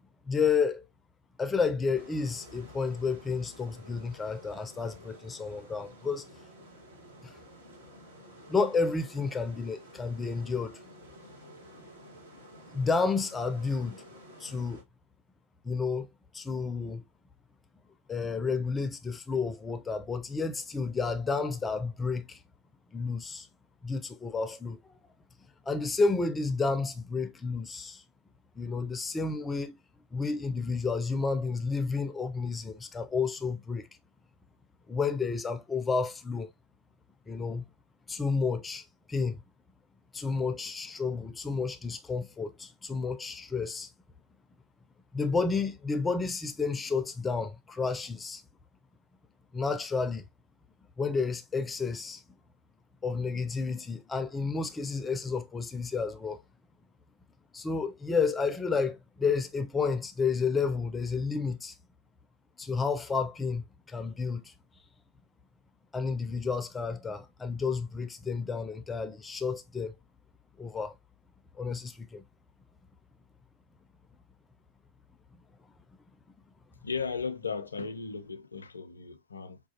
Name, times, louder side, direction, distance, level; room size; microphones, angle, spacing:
voice 1, 0.3-0.8 1.4-6.3 7.2-7.4 8.5-10.8 12.7-14.0 14.4-14.8 15.6-16.1 16.3-17.0 18.1-22.4 22.9-23.5 23.8-24.8 25.6-28.0 28.6-29.8 30.1-33.9 34.9-36.5 37.3-37.6 38.1-39.4 40.1-43.9 45.1-48.4 49.5-50.2 51.0-52.2 53.0-56.4 57.5-61.7 62.6-64.5 65.9-69.9 70.6-70.9 71.6-72.2, left 4 dB, 15° left, 0.4 m, -31 dB
sound 1, 1.9-14.8, equal, 70° right, 1.2 m, -52 dB
voice 2, 76.8-79.6, left 5 dB, 75° left, 0.4 m, -36 dB
4.8 x 2.3 x 2.7 m
figure-of-eight pair, 90°, 0 cm